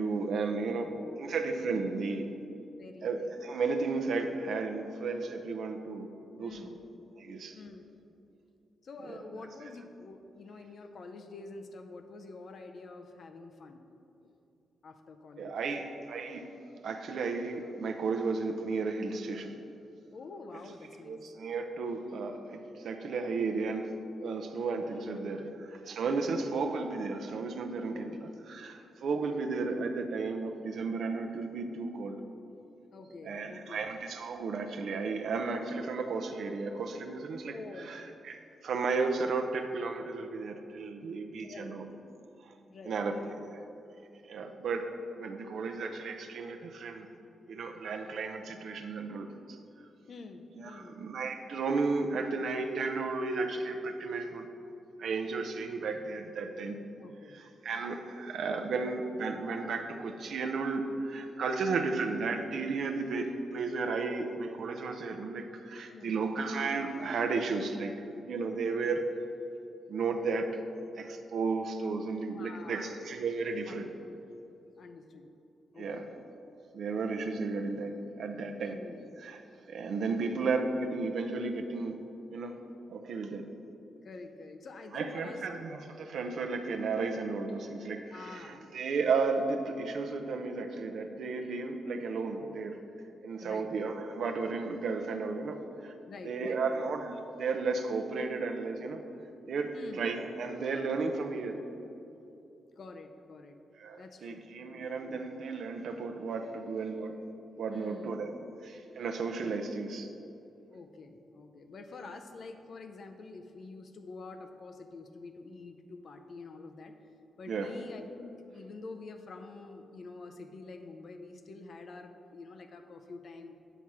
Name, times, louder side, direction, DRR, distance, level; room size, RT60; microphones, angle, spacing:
voice 1, 0.0-0.9 1.2-2.3 3.0-6.1 6.4-6.6 7.2-7.6 15.4-16.4 16.8-19.5 21.0-23.9 24.2-25.4 25.8-32.2 33.2-38.4 38.6-41.9 42.8-43.2 44.2-44.9 45.2-47.1 47.5-49.6 50.6-54.5 55.0-56.8 57.3-67.9 68.3-69.1 69.9-70.5 71.0-73.9 75.8-76.0 76.7-78.8 79.2-79.4 79.7-82.0 82.3-82.6 82.9-83.5 84.9-92.8 93.2-95.9 96.2-99.0 99.5-101.6 103.8-107.2 107.6-108.3 108.6-110.1 117.5-117.7, right 4 dB, 60° right, 4 dB, 0.6 m, -34 dB
voice 2, 0.7-1.2 2.8-3.1 6.4-6.7 7.5-7.9 8.8-13.9 14.2-14.4 14.8-16.1 20.1-21.2 24.5-24.6 25.0-25.4 26.2-26.5 27.9-28.2 29.1-29.5 32.9-33.9 37.5-37.9 41.4-41.8 42.7-43.4 50.1-51.0 57.0-57.4 65.9-66.2 72.3-73.0 73.7-73.9 74.8-75.3 75.7-76.1 78.6-79.1 84.0-85.6 88.1-88.8 93.4-93.7 94.1-94.2 96.1-96.9 99.7-100.0 102.8-103.6 104.0-104.4 104.7-105.2 107.7-108.3 110.7-116.9 117.4-123.5, left 3 dB, 45° left, 6 dB, 0.5 m, -47 dB
9.1 x 5.7 x 4.7 m, 2.8 s
wide cardioid pair, 165°, 0 cm